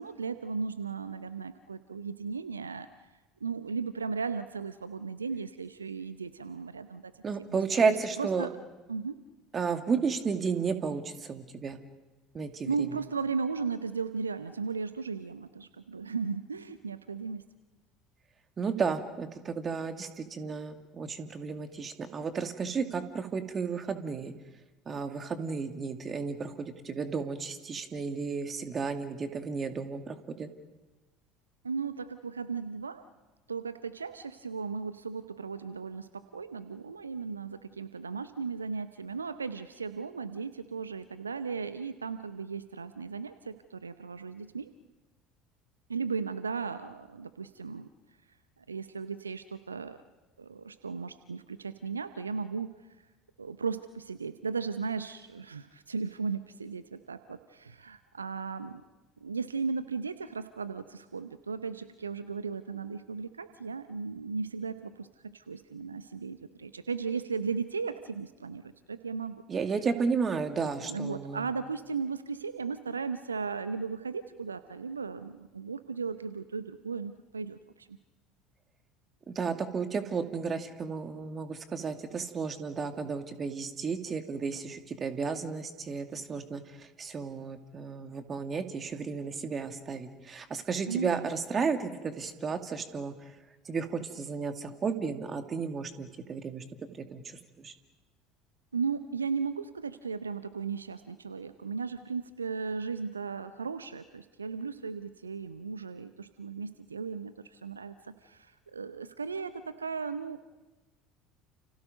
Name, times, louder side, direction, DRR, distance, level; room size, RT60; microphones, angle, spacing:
voice 1, 0.0-2.9 3.4-7.1 7.4-8.5 8.9-9.2 12.6-17.4 31.6-33.1 33.5-44.7 45.9-47.9 48.6-50.0 50.4-52.7 53.4-58.8 59.2-69.4 70.8-78.0 90.9-91.3 98.7-110.4, right 5 dB, 80° right, 13 dB, 0.8 m, -36 dB
voice 2, 7.2-8.5 9.5-11.8 12.3-12.9 18.6-24.3 24.9-30.5 69.5-71.5 79.3-93.3 93.6-96.6 96.9-97.7, right 5 dB, 30° right, 7 dB, 2.4 m, -33 dB
30.0 x 29.5 x 5.3 m, 1.2 s
figure-of-eight pair, 65°, 0 cm